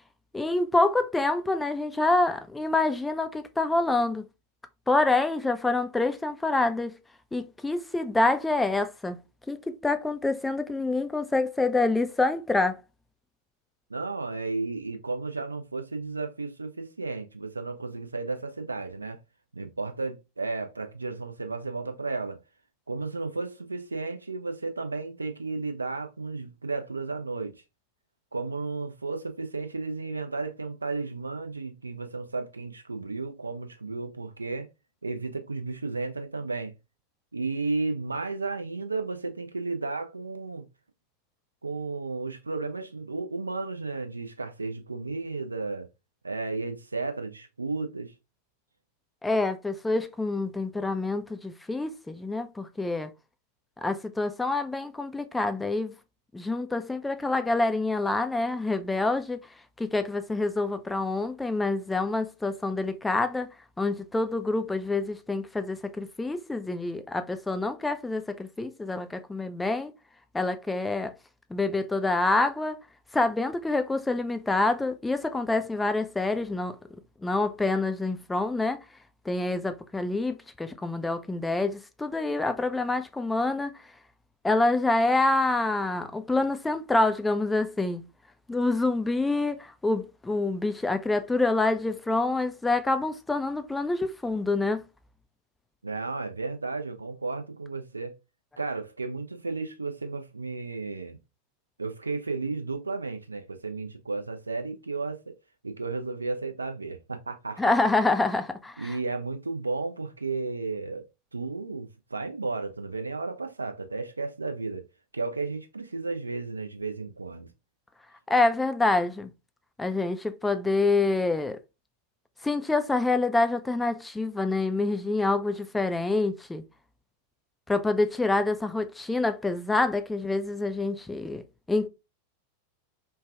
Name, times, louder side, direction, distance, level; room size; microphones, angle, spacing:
voice 1, 0.3-4.3 4.9-7.0 7.3-9.2 9.5-12.8 49.2-53.1 53.8-55.9 56.3-59.4 59.8-63.5 63.8-69.9 70.3-71.1 71.5-72.8 73.1-76.8 77.2-78.8 79.3-83.7 84.4-88.0 88.5-94.8 107.6-109.0 118.3-119.3 119.8-121.6 122.4-126.6 127.7-131.9, left 2 dB, 10° left, 0.3 m, -26 dB
voice 2, 13.9-19.2 19.5-22.4 22.9-27.5 28.3-34.7 35.0-36.7 37.3-40.6 41.6-45.9 46.2-48.1 95.8-98.1 98.6-101.2 101.8-105.3 105.6-107.9 108.8-111.1 111.3-114.8 115.1-117.5, right 3 dB, 80° right, 0.4 m, -33 dB
3.2 x 2.1 x 2.3 m
figure-of-eight pair, 90°, 0 cm